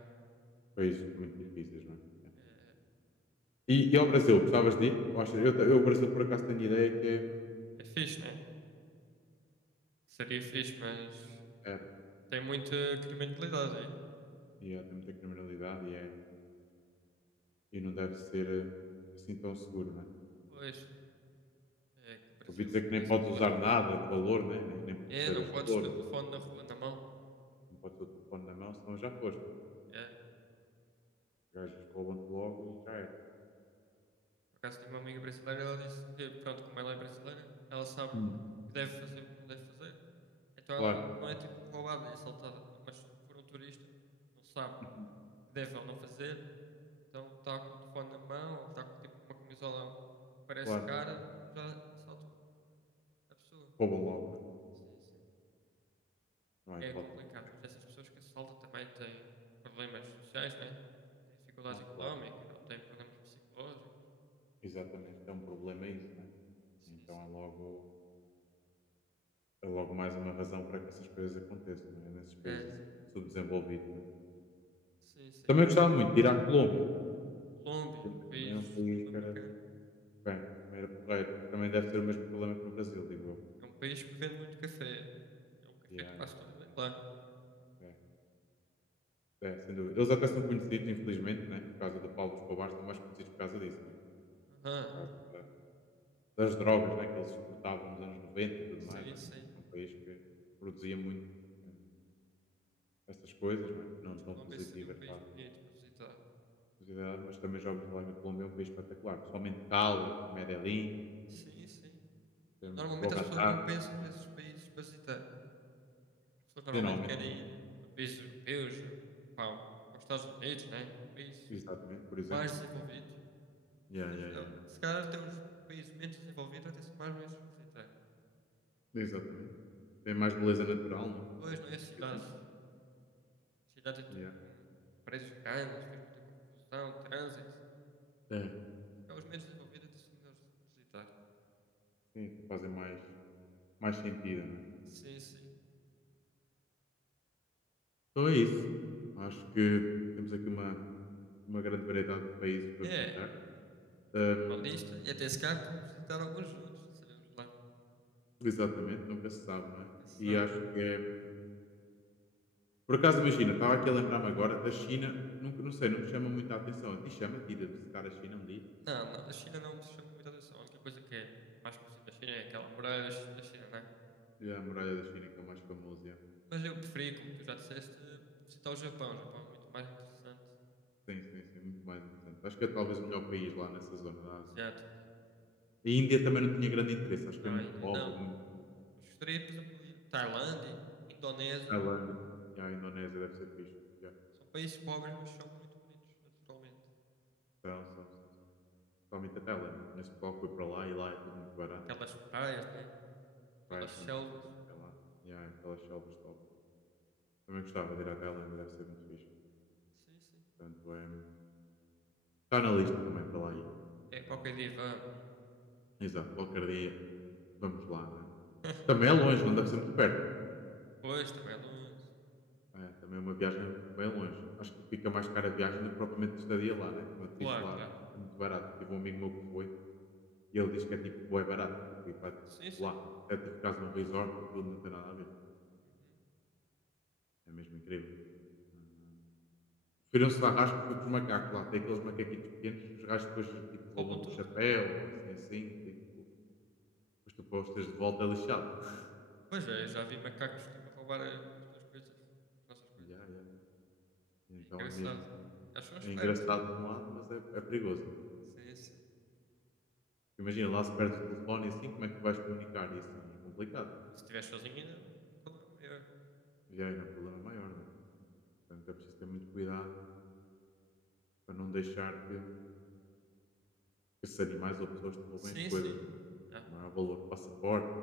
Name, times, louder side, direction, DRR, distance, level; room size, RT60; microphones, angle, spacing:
voice 1, 0.8-2.0 3.7-7.8 11.6-11.8 14.6-16.3 17.7-18.7 19.3-20.1 22.5-25.0 25.3-25.9 28.3-29.3 31.5-33.1 38.1-38.3 40.8-41.0 45.0-45.1 50.7-50.8 53.8-54.4 56.7-57.0 61.7-62.1 64.6-66.0 66.9-67.8 69.6-70.8 71.2-72.7 73.1-74.0 75.5-76.8 78.0-79.4 80.3-83.4 85.9-86.3 87.8-87.9 89.4-93.0 93.4-93.7 94.9-95.1 95.3-95.4 96.4-97.3 97.6-99.0 99.7-100.2 100.6-101.2 101.7-101.8 103.2-105.2 106.9-108.7 109.0-111.0 112.6-113.6 116.7-117.3 121.5-122.4 123.9-124.5 128.9-129.5 130.1-131.2 132.1-132.2 134.1-134.3 138.3-138.5 142.2-143.0 143.8-144.6 148.2-148.5 149.2-149.8 150.2-150.8 151.5-152.9 153.2-153.3 154.1-154.6 158.4-159.9 160.2-161.3 162.9-165.1 165.4-168.6 174.4-176.2 181.1-184.5 185.8-188.6 191.7-192.1 192.5-193.3 193.6-193.7 194.0-194.1 197.6-198.1 199.1-201.8 203.7-204.1 204.7-204.9 205.2-206.3 207.5-209.2 210.6-211.2 212.5-213.6 216.0-216.9 217.6-218.3 218.9-220.1 222.7-224.7 225.0-227.3 227.6-227.8 228.1-229.7 230.5-231.0 231.3-231.7 232.1-232.3 232.8-232.9 233.3-235.3 237.5-238.1 238.7-239.1 240.1-242.3 242.6-243.6 243.9-244.2 244.6-246.2 247.5-249.1 253.0-253.5 254.5-255.1 256.0-258.1 260.4-261.2 261.5-263.9 266.7-267.8 268.7-268.8 269.2-269.9 271.5-272.6 274.2-275.9 276.7-277.8, left 3 dB, 35° left, 8 dB, 0.3 m, -35 dB
voice 2, 2.4-2.7 7.8-8.4 10.1-11.4 12.3-13.9 20.5-20.9 22.0-22.8 23.3-23.4 25.1-27.0 29.9-30.1 34.6-38.2 38.7-40.0 40.7-43.0 43.3-43.9 44.4-44.7 45.5-46.4 47.1-48.9 49.2-49.9 50.5-51.8 52.1-52.2 53.5-53.7 56.8-59.3 59.6-60.8 61.6-63.9 67.0-67.1 72.4-72.7 75.2-75.4 77.6-78.8 79.1-79.6 83.6-85.1 85.7-85.8 86.2-87.0 94.5-94.9 98.9-99.5 104.3-105.5 105.8-106.2 111.3-112.0 112.6-115.2 116.6-117.6 118.0-119.0 119.4-119.7 119.9-121.5 122.3-123.0 124.1-125.4 125.7-127.4 127.7-127.9 131.4-132.3 133.8-134.6 135.1-136.1 136.7-137.4 139.1-140.4 140.9-141.1 144.9-145.5 152.8-153.2 154.5-156.8 157.0-157.5 160.0-160.5 168.8-171.3 171.6-173.9 176.5-178.2 178.5-180.0 180.2-180.4 184.5-185.0 187.4-188.2 189.0-191.8 194.5-196.0 196.5-196.7 201.9-202.9 203.7-204.4 210.1-210.4 214.1-215.0 218.6-218.9 221.0-222.0 227.4-227.9 232.5-232.9 236.0-236.2 244.0-244.4 249.5-250.7 251.0-251.4 251.7-252.0 252.7-253.1 254.6-255.2 255.7-256.3 258.6-258.9 264.3-265.1 265.4-266.0 275.4-276.0 276.5-276.7, right 4 dB, 60° right, 8 dB, 0.4 m, -43 dB
8.4 x 3.7 x 5.3 m, 2.2 s
head